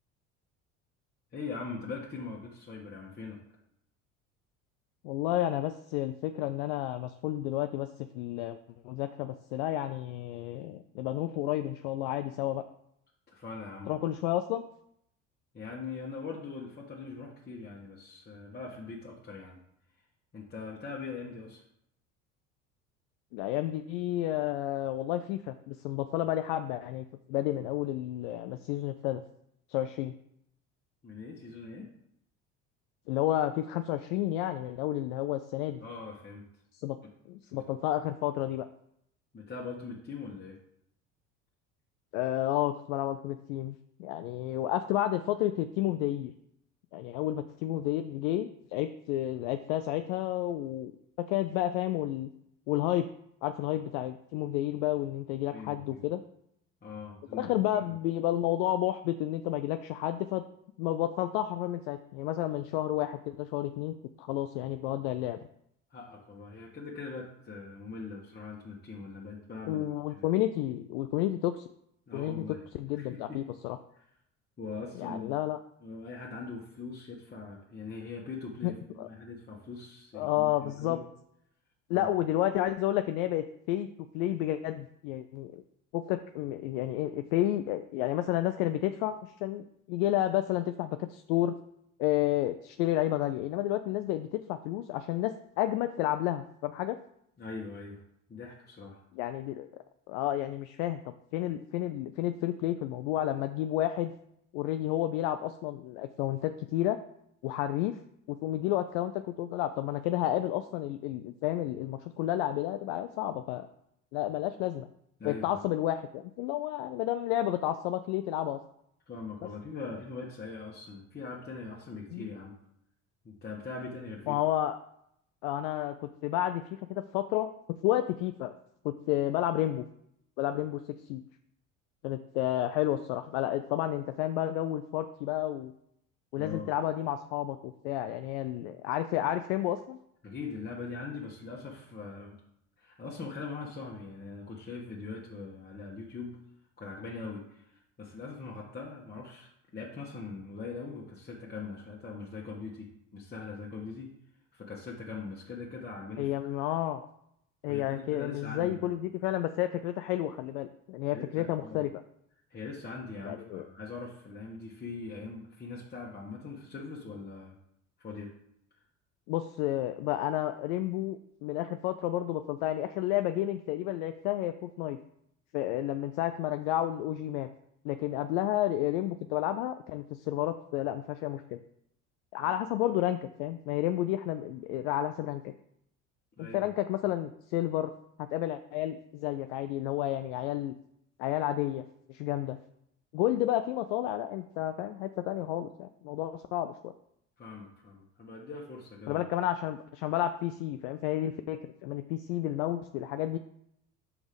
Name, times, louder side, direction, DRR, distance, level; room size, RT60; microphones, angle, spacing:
voice 1, 1.3-3.4 13.3-13.9 15.5-19.6 20.3-21.6 31.0-31.9 35.8-36.4 37.5-37.6 39.3-40.6 55.5-56.0 56.8-57.5 65.9-70.3 72.1-72.6 72.9-73.4 73.9-74.0 74.6-75.3 75.8-81.0 81.9-82.1 97.4-98.0 98.3-99.0 115.2-115.6 119.1-122.6 123.2-124.4 136.3-136.7 140.2-142.3 142.8-146.4 146.8-154.1 154.5-156.3 157.7-158.9 161.1-161.8 162.5-167.6 168.0-168.3 182.4-182.6 186.4-186.7 197.4-199.2, left 4 dB, 25° left, -3 dB, 1.3 m, -42 dB
voice 2, 5.0-8.6 8.8-12.6 13.9-14.6 23.3-29.2 29.7-30.1 33.1-35.8 36.8-37.0 37.3-38.7 42.1-46.3 46.9-50.9 51.2-52.3 52.7-53.1 53.4-56.2 57.3-60.4 60.8-65.4 69.7-71.6 72.1-72.4 72.8-73.8 75.0-75.6 78.6-78.7 79.0-79.1 80.1-81.0 81.9-83.9 84.1-85.6 85.9-91.5 92.0-97.0 99.1-99.7 100.1-104.1 104.5-107.0 107.4-108.0 108.3-113.7 114.1-114.9 115.2-118.6 122.1-122.3 124.3-124.7 125.4-127.5 127.8-128.5 128.8-129.8 130.4-130.8 131.1-131.2 132.0-135.7 136.3-140.0 156.2-157.1 157.6-161.9 163.3-163.7 169.3-175.0 175.5-177.5 177.8-181.6 182.3-185.5 186.4-187.9 188.3-190.7 191.2-192.6 193.1-196.9 199.1-203.4, left 13 dB, 65° left, 9 dB, 0.5 m, -31 dB
5.3 x 4.7 x 5.1 m, 0.75 s
hypercardioid pair, 70°, 38 cm